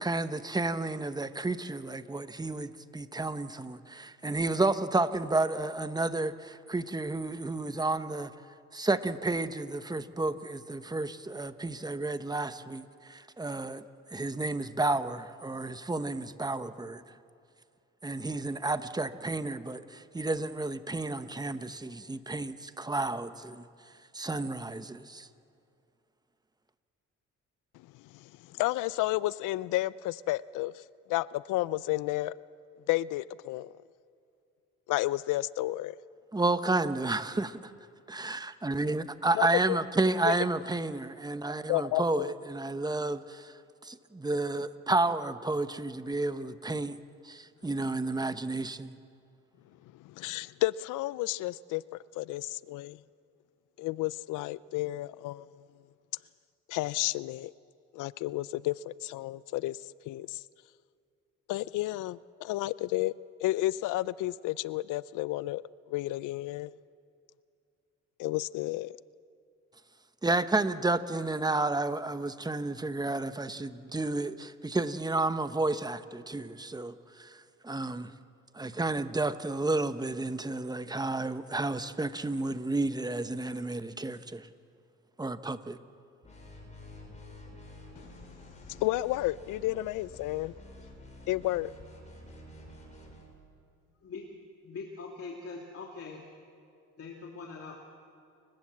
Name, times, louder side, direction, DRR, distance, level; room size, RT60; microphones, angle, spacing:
voice 1, 0.0-8.3 8.7-13.8 14.1-17.0 18.0-23.6 24.1-25.3 36.3-37.7 38.1-43.5 43.8-47.0 47.2-48.9 70.2-77.4 77.6-78.1 78.5-84.5 85.2-85.8, right 2 dB, 15° right, 11 dB, 1.0 m, -31 dB
voice 2, 27.9-30.8 31.1-32.3 32.9-33.8 34.9-36.0 39.3-39.8 40.2-40.3 41.7-42.3 50.0-51.8 52.1-53.0 53.8-55.6 56.7-57.5 57.9-59.8 60.1-60.4 61.5-63.1 63.4-65.6 65.9-66.7 68.2-69.0 88.0-88.3 88.7-90.5 91.3-91.7, left 17 dB, 90° left, 20 dB, 0.5 m, -31 dB
sound 1, 86.2-93.3, left 1 dB, 25° left, 6.1 m, -49 dB
voice 3, 94.6-96.2 97.0-97.7, left 4 dB, 50° left, -1 dB, 2.6 m, -42 dB
29.0 x 16.0 x 7.6 m, 2.5 s
cardioid pair, 90°, 30 cm